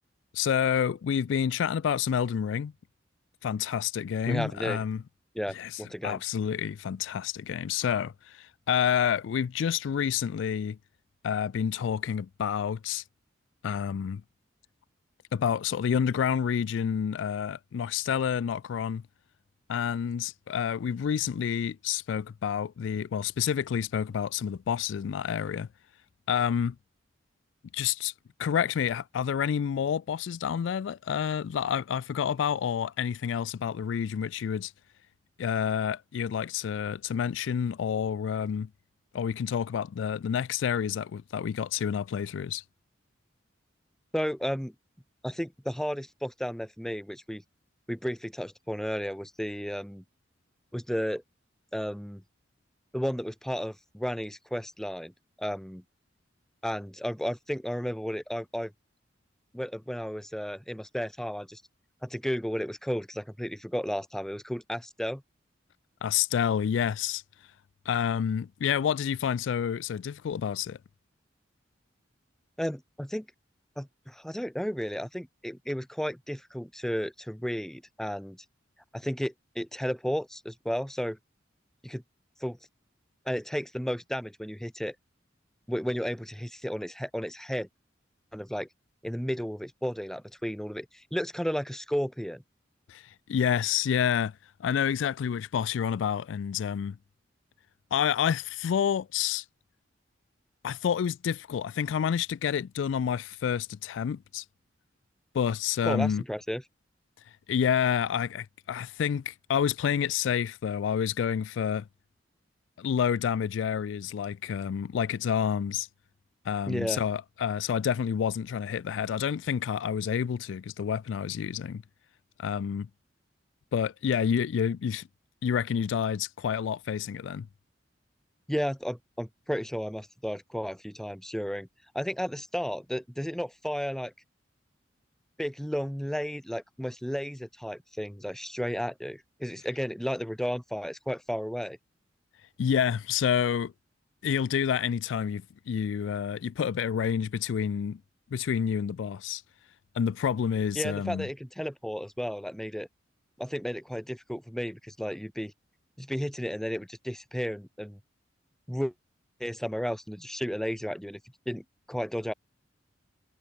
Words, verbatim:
So we've been chatting about some Elden Ring. Fantastic We game. have indeed. Um, Yeah, yes, what a game. absolutely fantastic game. So uh, we've just recently uh, been talking about um, about sort of the underground region, uh, Nokstella, Nokron, and uh, we've recently spoke about the well, specifically spoke about some of the bosses in that area. Um, Just correct me. Are there any more bosses down there that uh that I, I forgot about, or anything else about the region which you would uh you'd like to to mention, or um or we can talk about the the next areas that w that we got to in our playthroughs. So, um, I think the hardest boss down there for me, which we we briefly touched upon earlier, was the um was the um the one that was part of Rani's quest line. Um, and I I think I remember what it I I when when I was uh in my spare time, I just had to Google what it was called because I completely forgot last time. It was called Astel. Astel, yes. Um yeah, what did you find so so difficult about it? Um, I think I, I don't know really. I think it, it was quite difficult to to read, and I think it it teleports as well. So you could for and it takes the most damage when you hit it wh- when you're able to hit it on its he on its head, kind of like in the middle of its body, like between all of it. It looks kind of like a scorpion. Yes, yeah. I know exactly which boss you're on about, and um I I thought I thought it was difficult. I think I managed to get it done on my first attempt, but Well, that's um, impressive. yeah, I, I I think I was playing it safe though. I was going for low damage areas like um like its arms. Um, Yeah. so uh, so I definitely wasn't trying to hit the head. I don't think I, I was able to because the weapon I was using. Um, but yeah, you you you you reckon you died quite a lot facing it then? Yeah, I, I'm pretty sure I must have died quite a few times during. I think at the start, that does it not fire like big long laser like almost laser type things like straight at you because it's again like the Radahn fight, it's quite far away. Yeah, so he'll do that anytime you you uh, you put a bit of range between between you and the boss. And the problem is, Yeah, and the fact that um, it can teleport as well like made it, I think made it quite difficult for me because like you'd be you'd be hitting it and then it would just disappear and, and appear somewhere else and then just shoot a laser at you, and if you didn't quite dodge out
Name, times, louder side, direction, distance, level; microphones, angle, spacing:
voice 1, 0.3-2.7 3.4-5.0 5.5-10.8 11.2-13.0 13.6-14.2 15.3-19.0 19.7-25.7 26.3-26.8 27.7-28.1 28.4-34.7 35.4-38.7 39.1-42.6 66.0-67.2 67.9-70.8 92.9-97.0 97.9-99.4 100.6-104.4 105.3-106.2 107.5-111.9 112.8-115.9 116.5-121.8 122.4-122.9 123.7-125.1 125.4-127.5 142.6-143.7 144.2-148.0 148.3-149.4 149.9-151.3, left 8 dB, 80° left, 0.3 m, -29 dB
voice 2, 4.3-4.8 5.3-6.2 44.1-44.7 45.2-47.4 47.9-50.0 50.7-51.2 51.7-52.2 52.9-55.1 55.4-55.8 56.6-58.7 59.5-61.6 62.0-65.2 72.6-73.3 73.8-78.4 78.9-81.2 81.8-82.0 82.4-82.6 83.2-84.9 85.7-87.7 88.3-88.7 89.0-92.4 105.8-106.6 116.7-117.0 128.5-131.7 131.9-134.1 135.4-141.8 150.7-152.9 153.4-155.5 156.0-158.0 158.7-158.9 159.4-161.2 161.5-162.3, equal, 5° left, 1.0 m, -33 dB
head